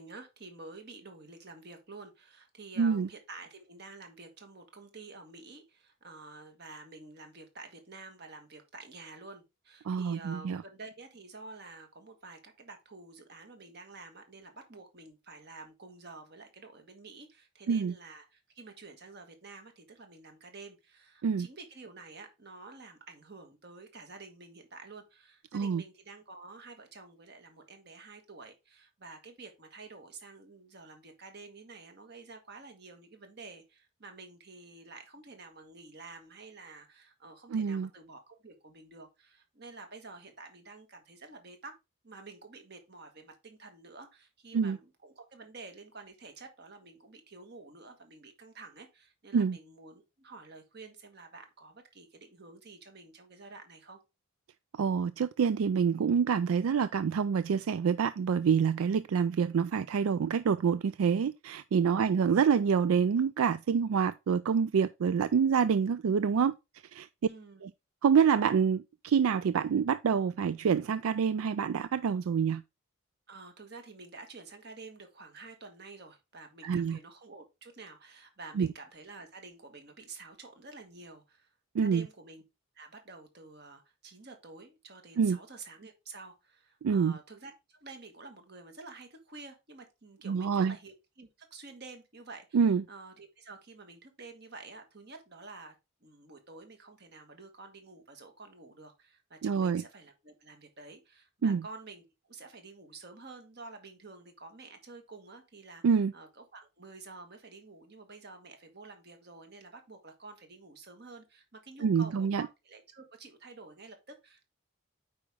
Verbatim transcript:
mình á, thì mới bị đổi lịch làm việc luôn. Thì, ờ, Ừm. hiện tại thì mình đang làm việc cho một công ty ở Mỹ, ờ, và mình làm việc tại Việt Nam và làm việc tại nhà luôn. Ờ, Thì, mình ờ, hiểu. gần đây á, thì do là có một vài các cái đặc thù dự án mà mình đang làm á, nên là bắt buộc mình phải làm cùng giờ với lại cái đội ở bên Mỹ. Thế nên Ừm. là khi mà chuyển sang giờ Việt Nam á, thì tức là mình làm ca đêm. Ừm. Chính vì cái điều này á, nó làm ảnh hưởng tới cả gia đình mình hiện tại luôn. Gia đình Ồ. mình thì đang có hai vợ chồng với lại là một em bé hai tuổi, và cái việc mà thay đổi sang giờ làm việc ca đêm như thế này á, nó gây ra quá là nhiều những cái vấn đề, mà mình thì lại không thể nào mà nghỉ làm hay là, ờ, không thể nào mà Ừm. từ bỏ công việc của mình được. Nên là bây giờ hiện tại mình đang cảm thấy rất là bế tắc, mà mình cũng bị mệt mỏi về mặt tinh thần nữa, khi mà Ừm. cũng có cái vấn đề liên quan đến thể chất, đó là mình cũng bị thiếu ngủ nữa và mình bị căng thẳng ấy. Nên là Ừm. mình muốn hỏi lời khuyên xem là bạn có bất kỳ cái định hướng gì cho mình trong cái giai đoạn này không? Ồ, trước tiên thì mình cũng cảm thấy rất là cảm thông và chia sẻ với bạn, bởi vì là cái lịch làm việc nó phải thay đổi một cách đột ngột như thế, thì nó ảnh hưởng rất là nhiều đến cả sinh hoạt, rồi công việc, rồi lẫn gia đình các thứ, đúng không? Thế Ừm. thì không biết là bạn khi nào thì bạn bắt đầu phải chuyển sang ca đêm hay bạn đã bắt đầu rồi nhỉ? Ờ, thực ra thì mình đã chuyển sang ca đêm được khoảng hai tuần nay rồi và mình cảm thấy À. nó không ổn chút nào, và Ừm. mình cảm thấy là gia đình của mình nó bị xáo trộn rất là nhiều. Ca Ừm. đêm của mình là bắt đầu từ, ờ, chín giờ tối cho đến Ừm. sáu giờ sáng ngày hôm sau. Ừm. Ờ, thực ra trước đây mình cũng là một người mà rất là hay thức khuya, nhưng mà, ừm, kiểu, Đúng mình rất rồi. là hiếm khi thức xuyên đêm như vậy. Ừm. Ờ, thì bây giờ khi mà mình thức đêm như vậy á, thứ nhất đó là, ừm, buổi tối mình không thể nào mà đưa con đi ngủ và dỗ con ngủ được, và chồng mình Rồi. sẽ phải là người mà làm việc đấy. Và Ừm. con mình thì cũng sẽ phải đi ngủ sớm hơn, do là bình thường thì có mẹ chơi cùng á, thì là, Ừm. ờ, cỡ khoảng mười giờ mới phải đi ngủ, nhưng mà bây giờ mẹ phải vô làm việc rồi nên là bắt buộc là con phải đi ngủ sớm hơn, mà cái nhu Ừm, cầu của công nhận. con thì lại chưa có chịu thay đổi ngay lập tức.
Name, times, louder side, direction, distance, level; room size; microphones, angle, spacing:
voice 1, 0.0-41.8 42.0-54.0 62.0-62.3 67.3-67.6 73.3-81.5 81.8-82.4 82.7-95.7 96.0-114.4, right 3 dB, 50° right, 1.5 m, -50 dB
voice 2, 2.8-3.1 9.9-10.6 17.7-17.9 21.2-21.5 25.5-25.8 37.5-37.9 44.5-44.8 49.3-49.6 54.8-66.5 66.9-67.1 67.6-67.7 68.0-72.6 76.6-77.0 78.6-78.7 81.7-82.1 85.2-85.4 86.8-87.2 90.3-90.7 92.5-92.8 99.4-99.8 101.4-101.6 105.8-106.1 111.8-112.5, right 6 dB, 80° right, 0.4 m, -27 dB
8.6 x 4.9 x 3.5 m
head